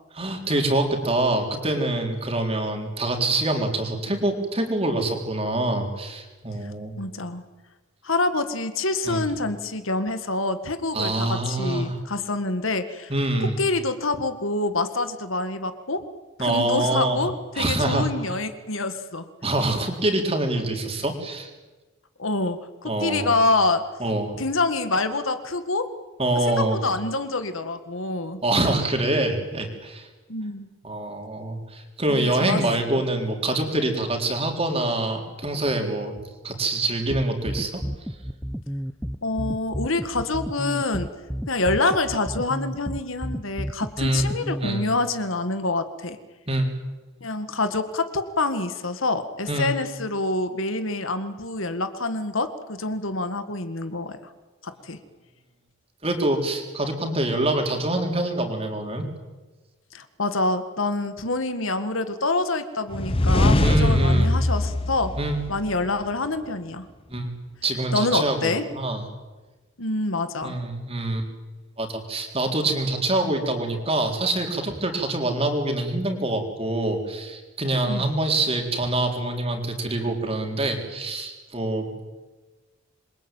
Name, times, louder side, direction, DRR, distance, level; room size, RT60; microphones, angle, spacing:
voice 1, 0.1-7.0 9.1-9.3 10.9-12.0 13.1-13.6 16.4-17.2 17.5-18.3 19.4-21.5 22.8-23.4 24.0-24.3 26.2-26.8 28.4-30.1 30.8-36.1 36.4-37.8 44.0-44.2 44.6-44.9 46.5-46.7 49.5-49.7 56.0-59.1 63.6-64.3 65.2-65.4 67.1-67.3 67.6-69.1 70.4-71.3 71.8-82.0, right 2 dB, 30° right, 4 dB, 4.0 m, -25 dB
voice 2, 7.0-7.4 8.0-13.1 13.4-16.0 16.4-19.3 22.2-23.8 24.4-25.9 26.5-28.4 30.3-30.7 32.1-32.6 39.2-41.1 41.5-46.2 47.2-54.3 54.6-55.0 59.9-65.1 65.5-66.9 67.9-68.6 69.8-70.6 77.9-78.0, left 2 dB, 75° left, 10 dB, 2.0 m, -26 dB
sound 1, 37.1-44.7, equal, ahead, 0.9 m, -31 dB
sound 2, 62.9-65.9, left 1 dB, 25° left, 0.9 m, -22 dB
26.5 x 22.5 x 9.2 m, 1.2 s
head